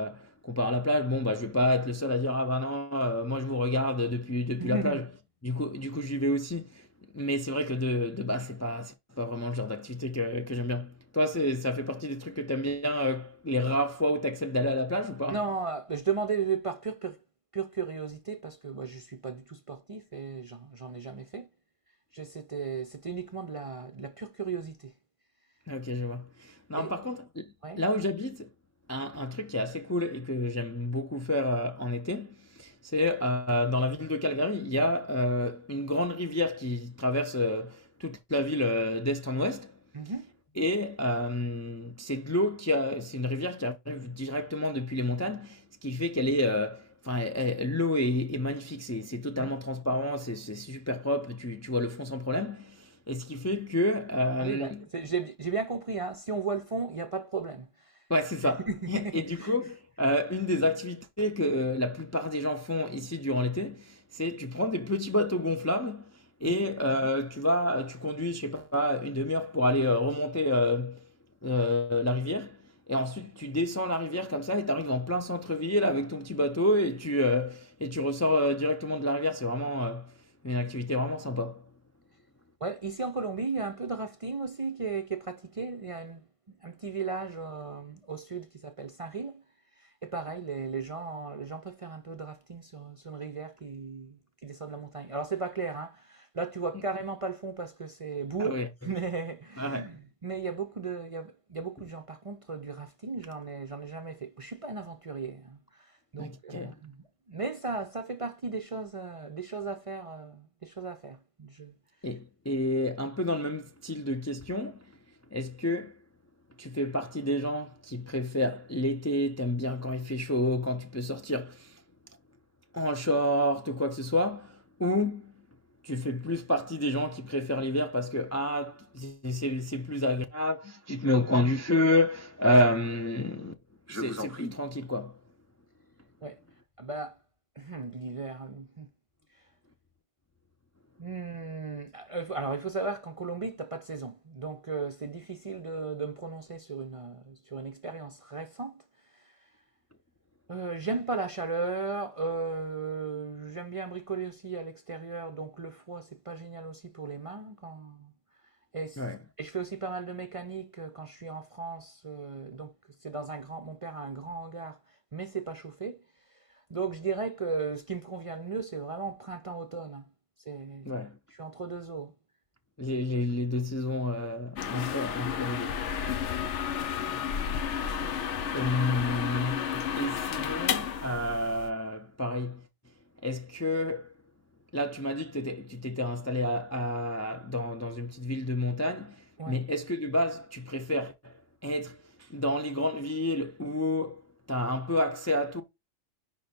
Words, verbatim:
qu'on part à la plage, bon, bah, je vais pas être le seul à dire: «Ah bah non, heu, moi je vous regarde depuis depuis la plage». Du coup du coup, j'y vais aussi. Mais c'est vrai que de de base, c'est pas c'est pas vraiment le genre d'activité que que j'aime bien. Toi, c'est ça fait partie des trucs que t'aimes bien, heu, les rares fois où tu acceptes d'aller à la plage ou pas? Non, heu, je demandais par pure, pure, pure curiosité parce que moi je suis pas du tout sportif et j'en j'en ai jamais fait. Je- C'était c'était uniquement de la, de la pure curiosité. Ok, je vois. Non, Et par contre, ouais, là où j'habite, un, un truc qui est assez cool et que j'aime beaucoup faire euh, en été, c'est euh, dans la ville de Calgary, il y a euh, une grande rivière qui traverse euh, toute la ville euh, d'est en ouest. mhm, Et euh, c'est de l'eau qui a, c'est une rivière qui arrive directement depuis les montagnes, ce qui fait qu'elle est, euh, enfin, elle- elle- l'eau est, est magnifique, c'est c'est totalement transparent, c'est c'est super propre, tu, tu vois le fond sans problème. Et ce qui fait que, oui, euh, bah, c'est- j'ai j'ai bien compris, hein. Si on voit le fond, il n'y a pas de problème. ouais, c'est ça. Et du coup, euh, une des activités que euh, la plupart des gens font ici durant l'été, c'est tu prends des petits bateaux gonflables et euh, tu vas, tu conduis, je sais pas, une demi-heure pour aller euh, remonter euh, euh, la rivière. Et ensuite, tu descends la rivière comme ça et tu arrives en plein centre-ville avec ton petit bateau et tu, euh, et tu ressors euh, directement de la rivière. C'est vraiment euh, une activité vraiment sympa. Ouais, ici en Colombie, il y a un peu de rafting aussi qui est, qui est pratiqué. Il y a une- un petit village euh, au sud qui s'appelle Saint-Ril. Et pareil, les, les gens, les gens peuvent faire un peu de rafting sur, sur une rivière qui, qui descend de la montagne. Alors, c'est pas clair, hein. Là, tu vois carrément pas le fond parce que c'est Ah boueux, oui. mais, Ouais. mais il y a beaucoup de, il y a, il y a beaucoup de gens. Par contre, du rafting, j'en ai, j'en ai jamais fait. Je suis pas un aventurier, hein. Donc, Ok. euh, mais ça, ça fait partie des choses, euh, des choses à faire, euh, des choses à faire. Je- Et, et un peu dans le même style de question, est-ce que tu fais partie des gens qui préfèrent l'été, t'aimes bien quand il fait chaud, quand tu peux sortir en short ou quoi que ce soit, ou tu fais plus partie des gens qui préfèrent l'hiver parce que ah, c'est c'est- c'est plus agréable, tu te mets au coin du feu, euh, Je c'est vous en c'est plus prie. tranquille quoi. Ouais. Ah bah, l'hiver. Hmm, Alors, il faut savoir qu'en Colombie, t'as pas de saison. Donc, euh, c'est difficile de, de me prononcer sur une, euh, sur une expérience récente. Euh, j'aime pas la chaleur. Euh, j'aime bien bricoler aussi à l'extérieur. Donc, le froid, c'est pas génial aussi pour les mains. Quand... Et, c- Ouais. et je fais aussi pas mal de mécanique euh, quand je suis en France. Euh, donc, c'est dans un grand. Mon père a un grand hangar, mais c'est pas chauffé. Donc, je dirais que ce qui me convient le mieux, c'est vraiment printemps-automne, hein. C'est, Ouais. je suis entre deux eaux. Les, les, les deux saisons euh, entre, entre- Euh, et sinon, euh, pareil, est-ce que là tu m'as dit que t'étais- tu t'étais installé à, à- dans, dans une petite ville de montagne, Ouais. mais est-ce que de base tu préfères être dans les grandes villes où tu as un peu accès à tout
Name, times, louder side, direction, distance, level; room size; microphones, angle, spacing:
voice 1, 0.0-5.0 5.4-6.9 7.1-15.4 25.7-27.4 27.8-28.5 28.9-39.8 40.6-54.8 58.1-66.1 66.4-71.1 71.4-80.1 80.4-81.6 98.4-98.7 99.6-99.9 106.2-106.7 112.0-114.9 115.3-115.9 116.6-121.8 122.7-125.4 125.8-133.5 133.9-135.2 159.0-159.2 170.9-171.1 172.8-175.8 177.0-177.2 178.5-182.6 183.2-184.1 184.7-194.2 194.5-195.6, left 1 dB, 25° left, 0.3 m, -29 dB
voice 2, 4.6-5.0 15.3-17.2 17.5-21.5 22.1-24.9 26.8-26.9 27.6-27.8 39.9-40.3 49.4-49.5 54.4-58.0 58.7-59.6 66.4-66.7 82.6-89.4 89.8-111.7 136.2-136.4 136.8-137.2 137.6-138.9 139.3-139.4 141.0-148.8 149.1-149.4 150.5-158.1 158.7-159.0 159.4-162.7 163.0-166.0 166.5-170.1 170.5-170.9 171.3-172.1 189.4-189.7, right 4 dB, 40° right, 0.5 m, -36 dB
sound 1, 174.6-181.7, left 8 dB, 70° left, 1.0 m, -32 dB
5.2 x 4.3 x 5.1 m
omnidirectional pair, 1.3 m